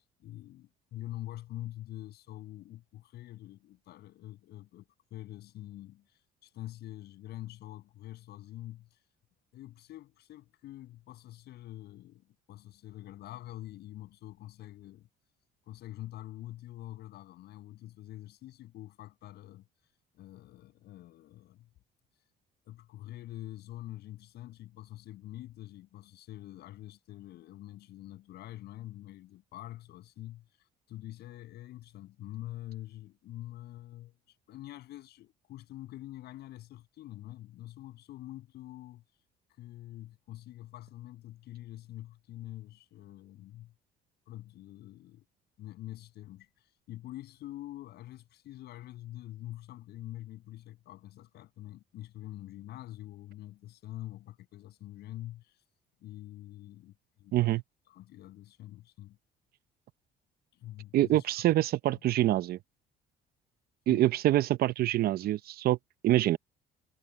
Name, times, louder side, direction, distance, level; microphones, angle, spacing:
voice 1, 0.2-9.0 9.5-15.1 15.7-21.7 22.6-39.0 39.5-43.7 44.3-45.3 45.6-55.6 56.0-57.5 57.9-59.2 60.5-61.3 63.9-64.0, left 14 dB, 75° left, 7.4 m, -46 dB
voice 2, 57.3-57.6 60.9-62.6 63.9-65.8 66.0-66.4, right 14 dB, 65° right, 0.7 m, -25 dB
cardioid pair, 110°, 17 cm